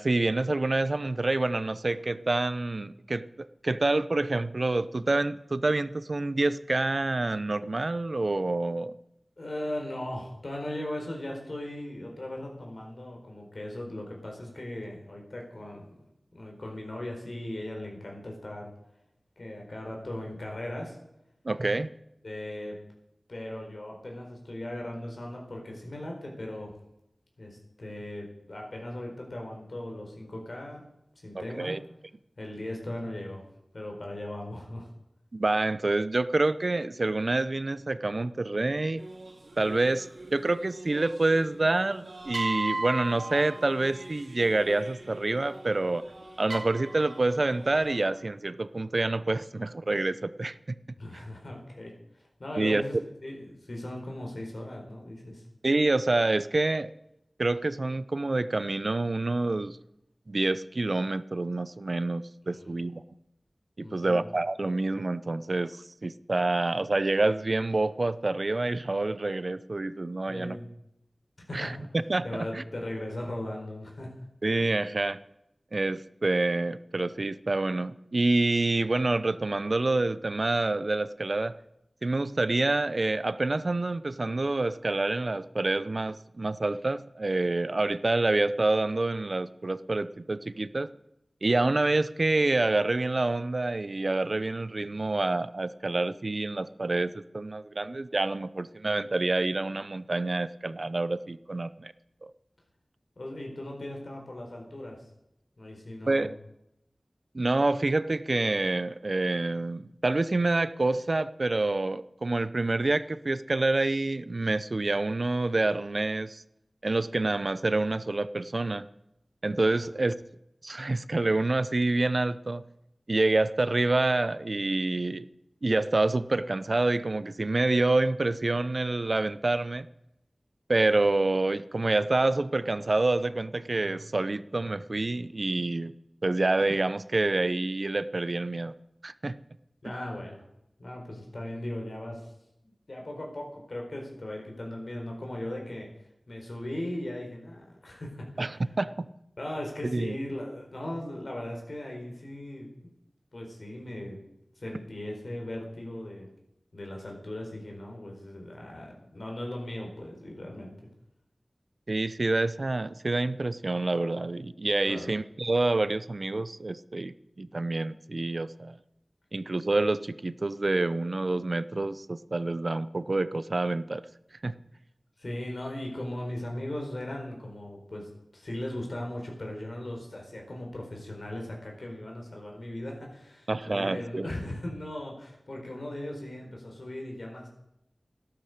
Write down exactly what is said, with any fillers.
Si vienes alguna vez a Monterrey, bueno, no sé qué tan, qué, qué tal, por ejemplo, ¿tú te, aven- tú te avientas un diez K normal o...? Eh, no, todavía no llego a eso, ya estoy otra vez retomando como que eso, lo que pasa es que ahorita con, eh, con mi novia sí, ella le encanta estar que a cada rato en carreras, Ok, eh, pero yo apenas estoy agarrando esa onda porque sí me late, pero este, apenas ahorita te aguanto los cinco K sin ok. tema, el diez todavía no llego, pero para allá vamos. Va, entonces yo creo que si alguna vez vienes acá a Monterrey, tal vez, yo creo que sí le puedes dar y bueno, no sé, tal vez si llegarías hasta arriba, pero a lo mejor sí te lo puedes aventar y ya si en cierto punto ya no puedes, mejor regrésate. Ok. No, y Y luego sí, sí, sí son como seis horas, ¿no? Dices. sí, o sea, es que creo que son como de camino unos diez kilómetros más o menos de subida. Y pues de Ujú. bajada lo mismo, entonces sí está, o sea, llegas bien bojo hasta arriba y luego el regreso dices, no, ya no. Eh, te va- te regresas rodando, ¿no? Sí, ajá. Este, pero sí está bueno. Y bueno, retomando lo del tema de la escalada, sí me gustaría, eh, apenas ando empezando a escalar en las paredes más, más altas. Eh, ahorita le había estado dando en las puras paredcitas chiquitas. Y ya una vez que agarré bien la onda y agarré bien el ritmo a, a escalar así en las paredes estas más grandes, ya a lo mejor sí me aventaría a ir a una montaña a escalar ahora sí con arnés. Y todo. O- Y tú no tienes tema por las alturas. Ahí sí Pues, no. no, fíjate que eh, tal vez sí me da cosa, pero como el primer día que fui a escalar ahí, me subí a uno de arnés en los que nada más era una sola persona. Entonces es- escalé uno así bien alto y llegué hasta arriba y, y ya estaba súper cansado y como que sí me dio impresión el aventarme. Pero como ya estaba súper cansado, haz de cuenta que solito me fui y pues ya digamos que de ahí le perdí el miedo. Ah, bueno. No, pues está bien, digo, ya vas. Ya poco a poco creo que se te va a ir quitando el miedo, no como yo de que me subí y ya dije, nada. No, es que Sí. sí, la, no, la verdad es que ahí sí, pues sí, me sentí ese vértigo de, de las alturas y dije, no, pues ah, no, no es lo mío, pues sí, realmente. Sí, sí da esa, sí da impresión, la verdad. Y, y ahí sí he Claro. invitado a varios amigos, este, y, y también, sí, o sea, incluso de los chiquitos de uno o dos metros, hasta les da un poco de cosa aventarse. Sí, no, y como mis amigos eran como, pues sí les gustaba mucho, pero yo no los hacía como profesionales acá que me iban a salvar mi vida. Le Ajá, dije, no, sí. no, porque uno de ellos sí empezó a subir y ya más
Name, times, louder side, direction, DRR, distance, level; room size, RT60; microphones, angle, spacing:
voice 1, 0.0-8.9 21.4-21.9 31.3-31.8 35.3-39.0 39.6-46.1 46.4-50.8 52.6-52.8 55.6-56.9 57.4-59.8 60.3-63.0 63.8-70.6 71.5-72.2 72.5-72.6 74.4-75.2 75.7-81.5 82.0-90.9 91.4-101.9 102.2-102.3 106.1-106.3 107.3-116.4 116.8-118.9 119.4-120.1 120.6-122.6 123.1-125.3 125.6-129.9 130.7-135.9 136.2-138.7 139.0-139.4 139.8-139.9 148.4-149.1 149.8-150.2 161.9-168.8 169.3-174.0 174.4-174.5 183.5-184.3, right 2 dB, 60° right, 16 dB, 0.6 m, -27 dB
voice 2, 9.4-16.0 16.3-18.7 19.4-20.9 22.2-22.8 23.3-26.7 27.4-30.8 31.2-31.8 32.4-33.4 33.7-34.9 50.9-51.9 52.4-55.4 62.5-62.8 63.8-64.3 70.2-70.7 71.5-71.7 72.2-74.1 103.2-105.0 105.6-106.3 139.8-140.4 140.8-142.3 142.9-145.9 146.3-148.6 149.4-152.7 153.3-154.2 154.6-156.3 156.7-160.7 164.8-165.1 175.2-187.5, left 1 dB, 65° left, 0 dB, 4.3 m, -38 dB
sound 1, 39.0-48.0, right 2 dB, 90° right, 2.3 m, -39 dB
12.5 x 12.0 x 6.6 m, 0.83 s
wide cardioid pair, 55°, 0 cm